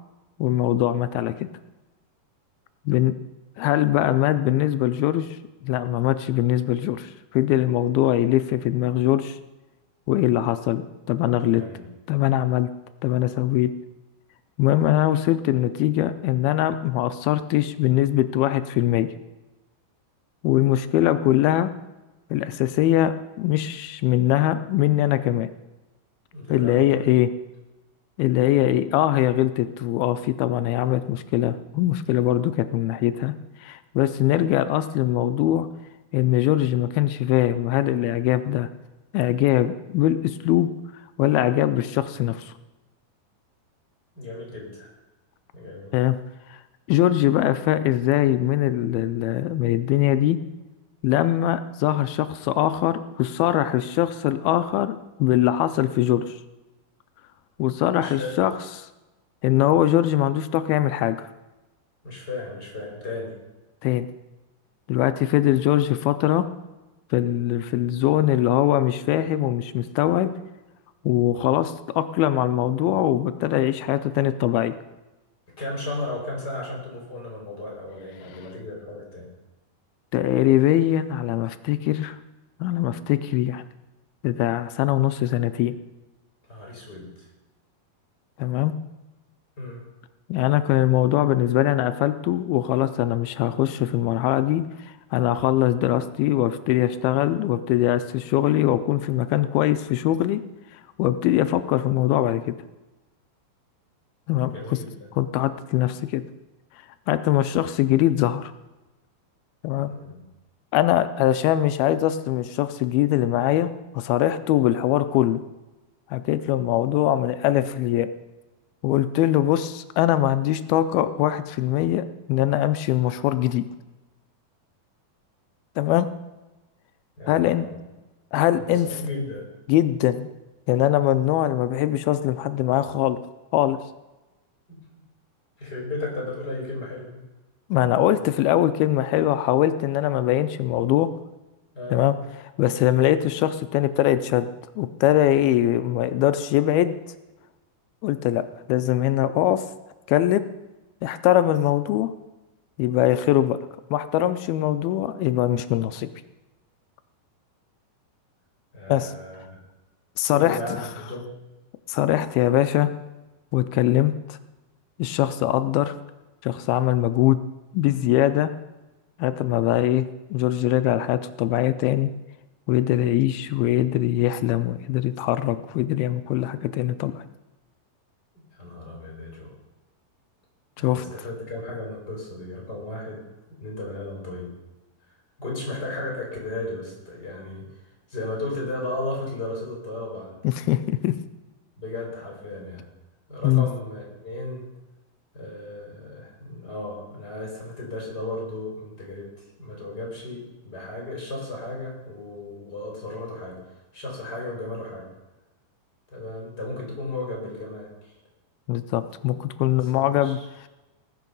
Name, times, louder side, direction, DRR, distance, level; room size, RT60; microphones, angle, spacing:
voice 1, 0.4-1.3 2.9-3.1 3.6-5.3 5.6-9.4 10.1-11.6 12.1-12.7 13.0-13.7 14.6-19.1 20.4-21.7 22.3-25.5 26.5-27.3 28.2-33.3 33.6-35.7 36.1-38.7 39.1-40.7 41.2-42.5 45.9-46.2 46.5-46.6 46.9-50.4 51.0-56.4 57.6-58.9 59.4-61.3 63.8-64.1 64.9-66.5 67.1-70.3 71.0-74.7 80.1-82.2 82.6-83.6 84.2-85.8 88.4-88.8 90.3-94.7 95.1-100.4 101.0-102.5 104.3-104.8 105.2-106.2 107.1-108.5 109.6-109.9 110.7-115.4 116.1-118.1 118.8-123.6 125.8-126.1 127.3-127.7 128.3-128.9 129.7-130.3 130.7-133.2 133.5-133.8 137.7-141.1 141.9-142.1 142.6-144.5 144.8-146.9 148.0-148.4 148.7-149.6 150.1-150.4 151.0-152.1 152.8-153.6 153.9-156.1 158.9-159.1 160.2-160.6 161.9-162.9 163.5-164.4 165.0-165.9 166.4-167.4 167.7-168.5 169.2-172.1 172.7-177.3 180.8-181.0 190.4-191.2 193.4-193.7 208.7-210.4, left 13 dB, 85° left, 12 dB, 2.5 m, -22 dB
voice 2, 11.5-11.9 26.3-27.0 44.1-44.9 45.5-45.9 57.9-58.4 62.0-63.3 75.6-79.3 86.5-87.3 89.6-89.8 104.3-104.9 109.8-110.3 127.2-127.7 128.5-129.5 134.7-134.8 135.6-137.2 141.7-142.1 158.7-159.6 160.3-161.3 178.3-179.5 180.8-183.2 183.6-184.5 185.4-187.6 188.1-190.4 191.8-192.9 193.3-194.7 195.3-199.3 199.6-203.6 203.9-205.1 206.1-208.1 209.7-210.5, left 2 dB, 25° left, -2 dB, 4.1 m, -34 dB
19.5 x 6.8 x 5.4 m, 1.1 s
omnidirectional pair, 4.3 m